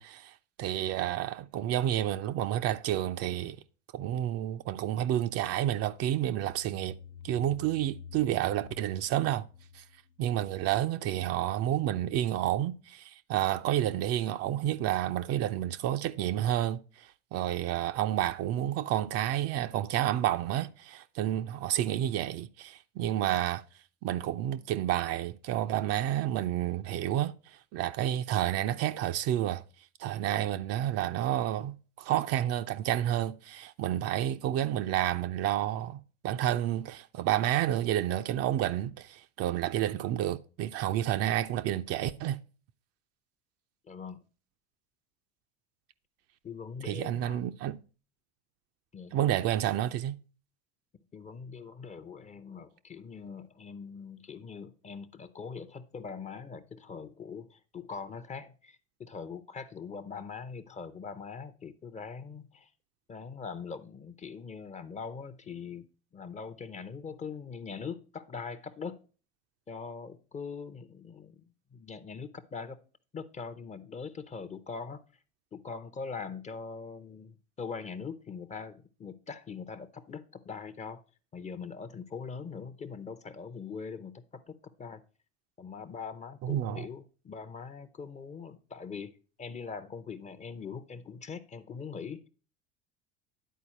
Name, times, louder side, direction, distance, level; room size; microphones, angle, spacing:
voice 1, 0.0-3.6 3.9-7.0 7.2-9.5 9.7-9.8 10.2-23.6 24.0-29.6 30.0-42.4 46.8-47.8 49.1-50.2 86.4-86.9, right 12 dB, 50° right, 0.5 m, -30 dB
sound 1, 6.2-10.8, left 7 dB, 85° left, 0.6 m, -49 dB
voice 2, 43.9-44.3 46.4-47.4 48.9-49.3 51.1-62.7 63.1-65.8 66.1-69.0 69.7-72.8 73.1-75.0 75.5-81.0 81.3-85.0 85.6-89.1 89.4-92.3, left 5 dB, 20° left, 0.6 m, -42 dB
10.0 x 4.3 x 4.1 m
hypercardioid pair, 85°, 32 cm